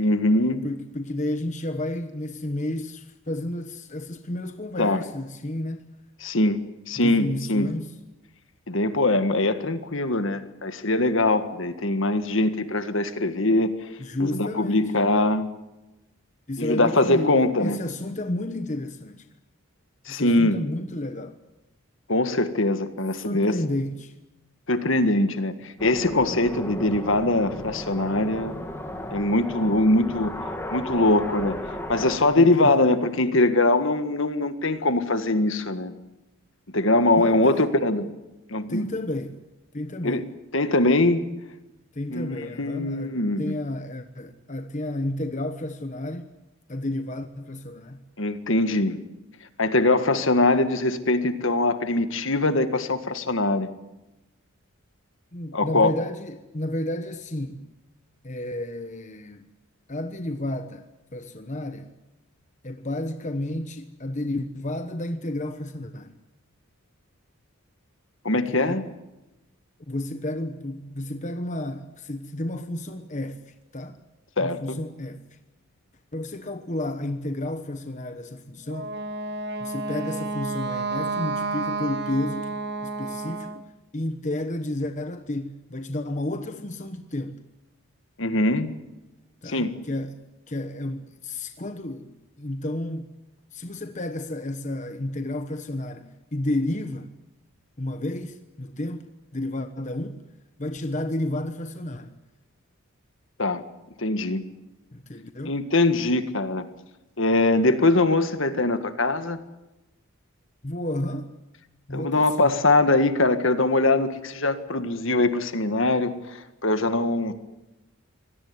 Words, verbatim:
Uhum. Porque, porque daí a gente já vai, nesse mês, fazendo as- essas primeiras Tá. conversas, assim, né? Sim, sim, sim. Definições. E daí, pô, é, aí é tranquilo, né? Aí seria legal. Daí tem mais gente aí para ajudar a escrever, ajudar a Justamente. publicar E e você vai ajudar a ver que fazer conta, esse né? assunto é muito interessante, cara. Esse assunto é Sim, muito legal. com certeza, cara. Você vê, Surpreendente. surpreendente, né? Esse conceito de derivada fracionária é muito, muito, muito louco, né? Mas é só a derivada, né? Porque a integral não, não, não tem como fazer isso, né? Integral é uma- é um Não, outro tem, operador. tem Não- também. Tem também. Ele tem também. Tem também. Aham. A- Tem Hum, a, é, a- tem a integral fracionária, a derivada fracionária. entendi. A integral fracionária diz respeito, então, à primitiva da equação fracionária, Hum, ao Na qual. verdade, na verdade, assim, é, a derivada fracionária é basicamente a derivada da integral fracionária, Como é que entendeu? é? Você pega, você pega uma, você tem uma função f, tá? Uma Certo. função f. Para você calcular a integral fracionária dessa função, você pega essa função f, multiplica pelo peso específico e integra de zero a t. Vai te dar uma outra função do tempo, Uhum. tá? Que Sim. é, que é, é- se- quando, então, se você pega essa, essa integral fracionária e deriva uma vez no tempo, derivada um, vai te dar a derivada fracionária, Tá. Entendi. entendeu? Entendi, cara. É, depois do almoço você vai estar aí na tua casa? Vou, aham, Então eu vou vou dar estar uma sim. passada aí, cara. Quero dar uma olhada no que que você já produziu aí para o seminário, para eu já não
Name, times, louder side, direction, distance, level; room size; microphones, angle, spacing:
voice 1, 0.0-0.6 4.8-5.0 6.2-6.6 6.9-7.7 8.7-13.7 14.2-15.5 16.6-17.8 20.1-20.6 22.1-23.5 24.7-28.5 29.1-30.3 30.7-31.6 31.9-35.9 36.7-38.1 38.5-38.8 40.0-40.2 40.5-41.3 42.1-43.5 48.2-49.0 49.6-53.7 55.5-55.9 68.2-68.8 74.4-74.8 88.2-88.7 89.5-89.7 103.4-103.6 104.0-104.4 105.4-106.6 107.2-109.4 111.9-117.3, left 2 dB, 60° left, 1.7 m, -22 dB
voice 2, 0.6-5.9 7.0-7.9 14.0-14.9 16.5-19.2 20.1-21.4 23.2-24.1 32.3-32.8 37.2-37.7 38.7-39.4 39.7-40.3 41.9-46.3 46.7-48.0 55.3-57.7 58.2-59.5 59.9-60.8 61.1-61.9 62.6-66.1 68.5-68.8 69.9-74.0 74.4-75.3 76.1-78.9 79.6-82.6 82.8-87.4 89.4-90.2 90.5-93.1 93.5-97.1 97.8-99.1 99.3-100.2 100.6-102.2 104.9-105.6 110.6-111.3 111.9-112.5, left 1 dB, 35° left, 1.2 m, -31 dB
sound 1, 25.8-32.2, left 1 dB, 10° left, 2.7 m, -35 dB
Wind instrument woodwind instrument, 78.7-83.6, right 3 dB, 50° right, 1.6 m, -30 dB
24.5 x 18.0 x 9.6 m
head